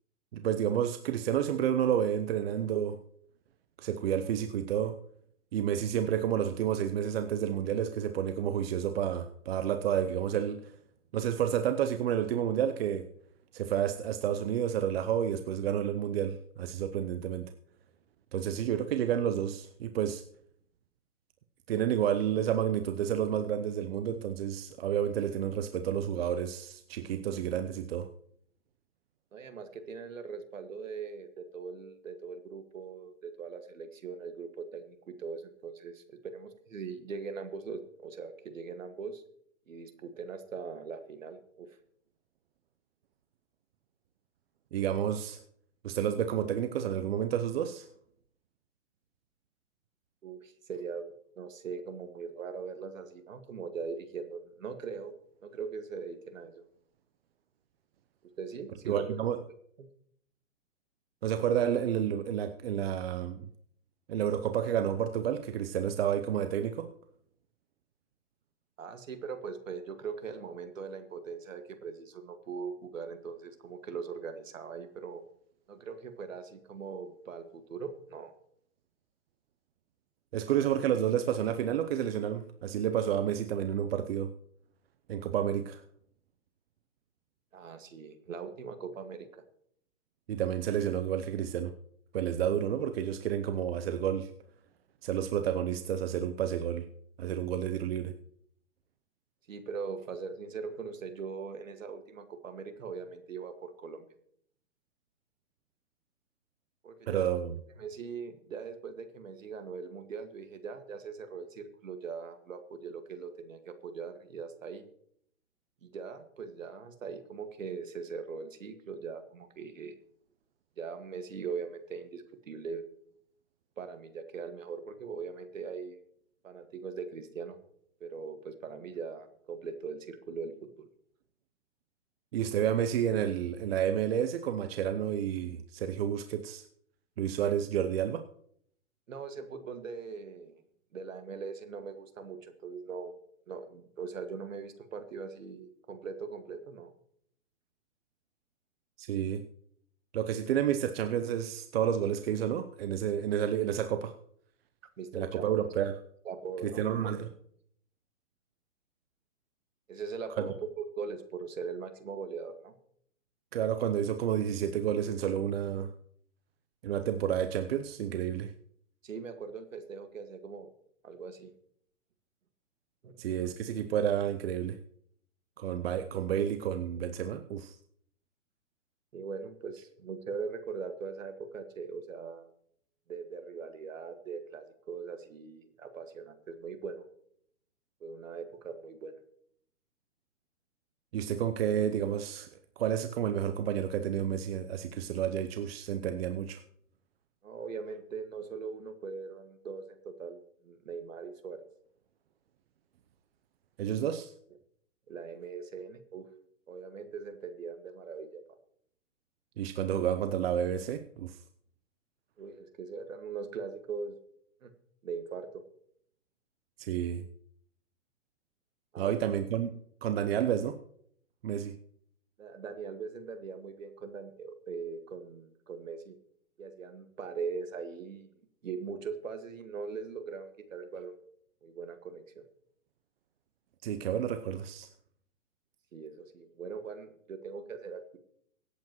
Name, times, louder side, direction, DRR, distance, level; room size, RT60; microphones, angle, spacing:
voice 1, 0.3-3.0 3.8-4.9 5.5-10.7 11.1-13.1 13.5-17.5 18.3-20.2 21.7-28.1 44.7-45.4 45.8-47.9 58.9-59.4 61.2-63.5 64.1-66.9 80.3-84.3 85.1-85.8 90.3-91.7 92.1-94.3 95.0-96.9 97.2-98.1 107.1-107.5 132.3-136.6 137.2-138.2 149.0-149.4 150.1-154.1 155.1-156.0 156.6-157.3 160.4-160.5 163.5-165.9 166.8-168.5 173.2-174.8 175.6-177.8 191.1-192.5 192.8-196.6 203.8-204.3 209.6-211.4 216.8-217.2 219.0-219.7 220.0-220.8 221.4-221.8 233.8-234.9, right 9 dB, 45° right, 8 dB, 0.8 m, -30 dB
voice 2, 29.3-39.2 39.7-41.7 50.2-55.1 55.4-56.6 58.2-59.2 59.8-59.9 68.8-75.2 75.7-78.3 87.5-89.4 99.5-104.1 106.8-107.3 107.8-114.8 115.8-120.0 120.8-122.8 123.8-126.0 126.4-127.6 128.0-130.9 139.1-140.5 140.9-143.1 143.5-146.9 155.0-155.5 156.3-157.3 159.9-162.7 169.0-170.7 171.0-171.5 173.0-173.2 173.4-173.5 179.1-182.5 183.1-187.1 188.0-189.2 197.4-201.7 205.1-206.3 206.7-208.4 212.4-214.2 214.6-214.7 215.0-215.6 218.9-219.2 222.4-226.2 226.6-228.3 228.6-231.2 231.6-232.5 235.9-238.2, right 5 dB, 70° right, 7 dB, 2.0 m, -41 dB
24.0 x 8.5 x 3.1 m, 0.66 s
hypercardioid pair, 130°, 40 cm